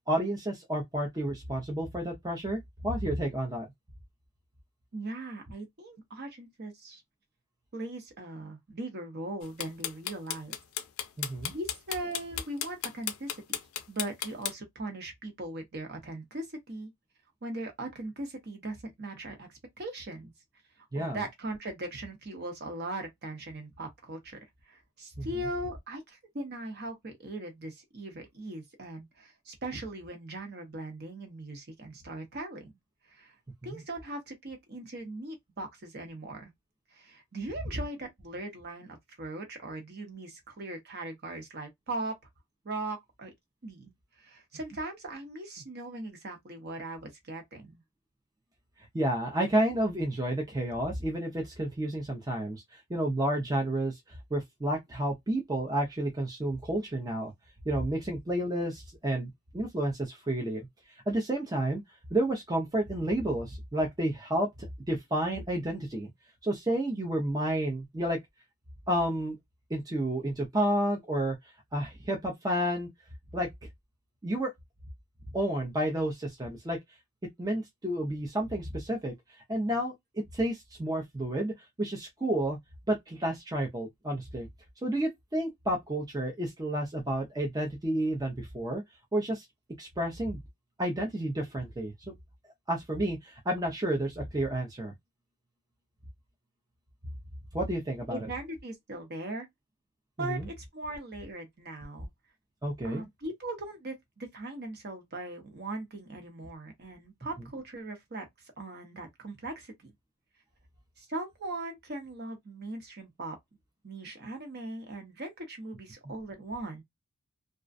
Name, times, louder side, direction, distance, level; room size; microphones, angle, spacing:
voice 1, 0.1-3.7 11.2-11.5 20.9-21.2 25.2-25.3 33.6-33.8 48.9-57.3 57.7-60.6 60.9-61.8 62.1-64.5 64.9-66.1 66.4-68.2 68.9-69.4 69.7-71.4 71.7-72.9 73.3-73.5 74.2-74.5 75.3-76.8 77.4-79.9 80.3-81.5 81.8-82.6 82.9-84.5 84.8-88.8 89.1-89.4 89.8-90.4 90.8-92.1 92.7-94.9 97.5-98.2 100.2-100.5 102.6-103.0, right 1 dB, 15° right, 0.5 m, -30 dB
voice 2, 4.9-7.0 7.7-10.5 11.5-13.4 13.9-16.9 17.4-20.3 20.9-24.4 24.7-32.8 33.1-33.3 33.6-36.5 36.9-42.1 42.6-43.3 43.6-47.8 98.1-99.5 100.2-102.1 102.8-108.3 108.6-109.9 111.0-113.4 113.8-116.8, right 2 dB, 45° right, 0.8 m, -39 dB
sound 1, 9.4-14.5, left 11 dB, 70° left, 0.4 m, -33 dB
2.4 x 2.1 x 2.5 m
head